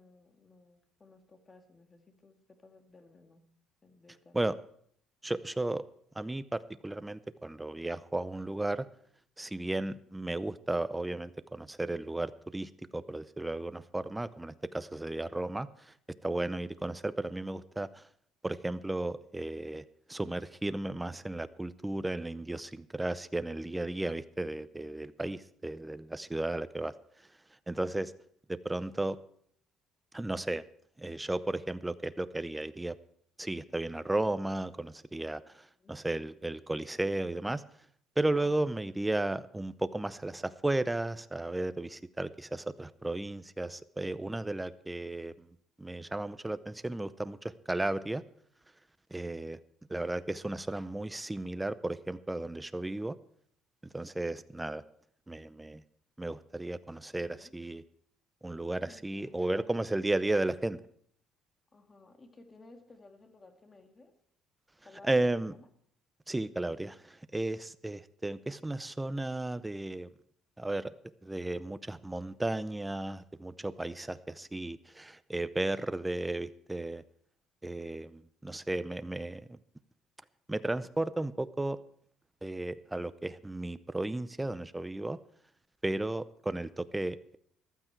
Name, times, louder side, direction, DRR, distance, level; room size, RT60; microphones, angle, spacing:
voice 1, 0.0-3.4 3.8-4.5 35.8-36.0 38.3-38.9 57.1-57.5 58.8-59.8 61.7-64.2 64.8-65.7, left 3 dB, 20° left, 6 dB, 1.7 m, -57 dB
voice 2, 5.2-5.8 6.1-8.9 9.4-15.9 16.2-18.1 18.4-27.3 27.7-28.1 28.5-29.2 30.1-30.6 31.0-33.0 33.4-37.6 38.2-45.5 45.8-48.2 49.1-49.6 49.9-53.2 53.8-54.8 55.3-55.8 56.2-57.8 58.4-60.8 65.0-65.5 66.3-70.1 70.6-70.9 71.2-77.0 77.6-79.6 80.5-81.8 82.4-85.2 85.8-87.4, right 2 dB, 10° right, 14 dB, 0.6 m, -34 dB
14.5 x 12.5 x 4.6 m, 0.64 s
cardioid pair, 135°, 0 cm